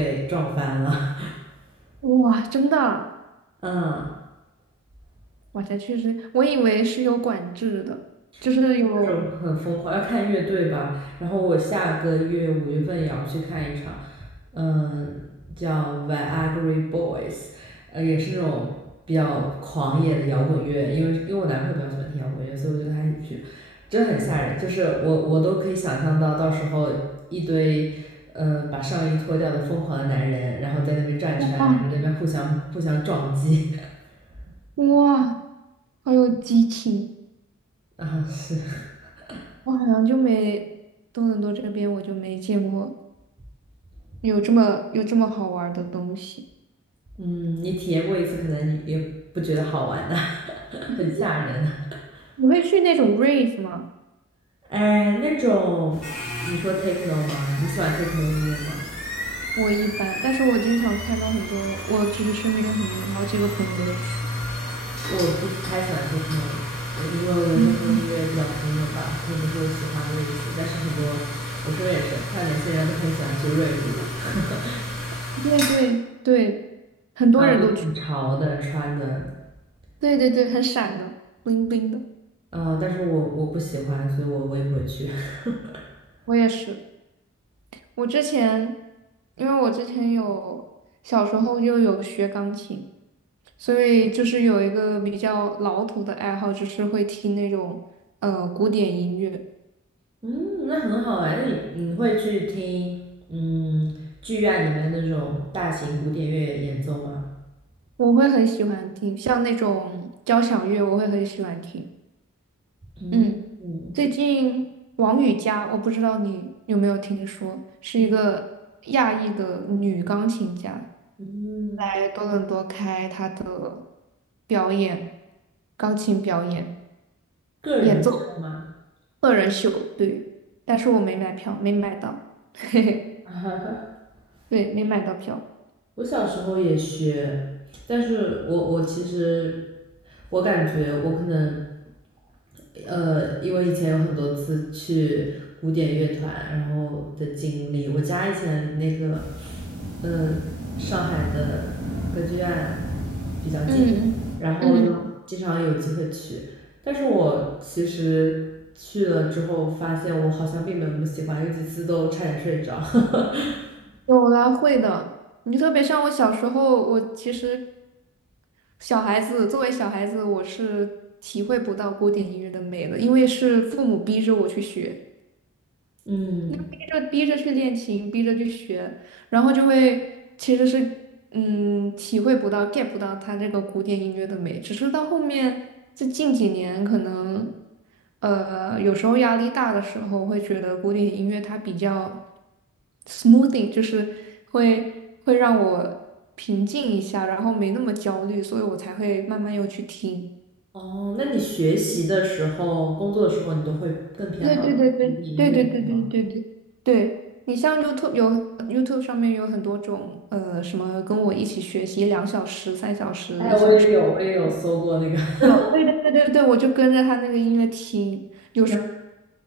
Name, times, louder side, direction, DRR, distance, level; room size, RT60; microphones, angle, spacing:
voice 1, 0.0-1.4 3.6-4.1 8.3-8.4 8.9-14.3 14.5-18.8 19.1-33.9 38.0-39.4 47.2-49.1 49.3-52.2 54.7-56.0 56.4-58.9 65.1-66.6 66.9-74.9 77.4-79.3 82.5-85.8 100.2-103.0 103.3-107.3 113.0-113.3 113.6-114.0 121.3-121.9 127.6-128.0 128.4-128.6 133.3-133.9 136.0-137.5 137.9-139.6 140.3-141.6 142.7-149.6 150.0-150.4 150.8-151.7 152.1-152.8 153.4-153.9 154.4-155.0 155.3-156.5 156.8-158.4 158.8-163.6 176.1-176.7 200.7-204.7 205.2-206.0 213.4-215.7 218.7-218.8, right 1 dB, 25° right, -1 dB, 0.5 m, -24 dB
voice 2, 2.0-3.1 5.5-8.0 8.4-9.1 31.4-31.8 34.8-35.4 36.1-37.1 39.7-40.7 41.1-42.9 44.2-46.4 50.9-51.2 52.4-53.9 59.6-64.2 67.5-68.0 75.4-76.6 77.2-77.8 80.0-81.1 81.5-82.1 86.3-86.8 88.0-88.7 89.4-90.6 91.1-92.9 93.6-97.8 98.2-99.5 108.0-111.9 113.1-113.4 113.9-114.7 115.0-118.4 118.9-120.9 121.8-123.8 124.5-125.1 125.8-126.8 127.8-128.2 129.2-130.3 130.7-132.2 132.5-133.0 134.5-135.4 153.7-154.1 154.6-154.9 164.1-165.1 165.5-167.6 168.8-170.9 171.2-175.0 176.9-180.0 180.4-180.9 181.3-185.6 186.0-187.5 188.2-192.2 193.1-194.2 194.5-194.9 195.3-196.0 196.4-200.3 204.4-206.4 206.9-207.1 207.5-213.8 215.4-218.2 218.5-218.8, right 5 dB, 90° right, 9 dB, 0.3 m, -21 dB
sound 1, 55.9-75.7, left 1 dB, 5° left, 0.9 m, -31 dB
sound 2, 149.1-154.4, equal, 55° right, 1.1 m, -31 dB
3.5 x 2.9 x 4.0 m, 0.98 s
head